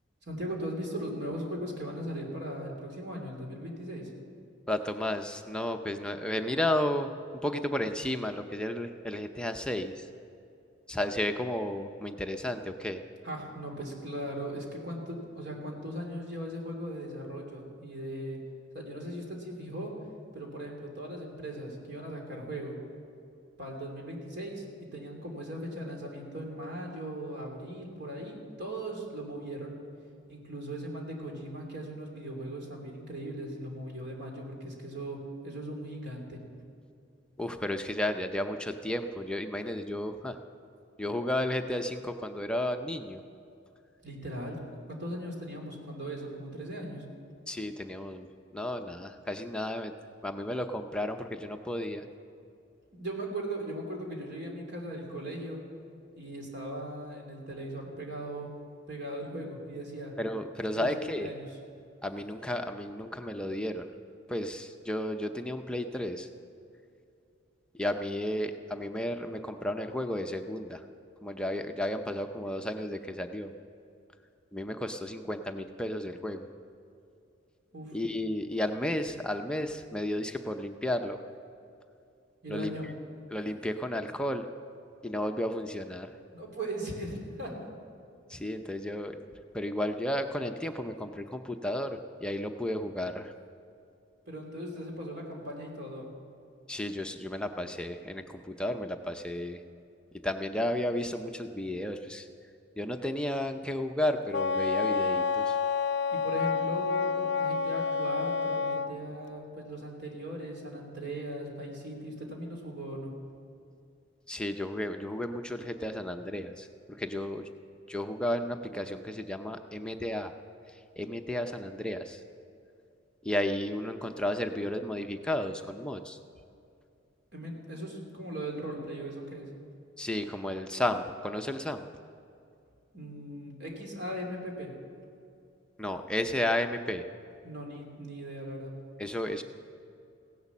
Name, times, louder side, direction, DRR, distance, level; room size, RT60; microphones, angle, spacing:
voice 1, 0.3-4.1 13.2-18.4 18.7-19.9 20.3-22.8 23.6-24.6 24.9-29.8 30.3-36.4 44.0-44.6 44.9-47.0 52.9-55.6 56.1-58.5 58.9-60.1 60.7-60.9 61.2-61.5 77.7-78.0 82.4-82.9 86.3-87.6 94.3-96.1 106.1-113.1 127.3-129.5 132.9-134.7 137.4-138.7, right 1 dB, 60° right, 0 dB, 3.1 m, -38 dB
voice 2, 4.7-7.1 7.4-10.1 10.9-13.0 37.4-40.4 41.0-43.2 47.5-48.3 48.5-49.9 50.2-52.0 60.2-61.3 62.0-63.9 64.3-66.3 67.7-70.8 71.2-73.5 74.5-76.5 77.9-81.2 82.5-82.8 83.3-84.5 85.0-86.1 88.3-89.2 89.5-93.3 96.7-99.6 100.2-102.3 102.8-105.6 114.3-117.5 117.9-120.3 121.0-122.2 123.2-126.2 130.0-131.9 135.8-137.1 139.0-139.4, left 1 dB, 5° left, 5 dB, 0.6 m, -33 dB
Wind instrument woodwind instrument, 104.3-108.9, left 5 dB, 65° left, 0.5 m, -29 dB
16.5 x 11.0 x 7.2 m, 2.5 s
head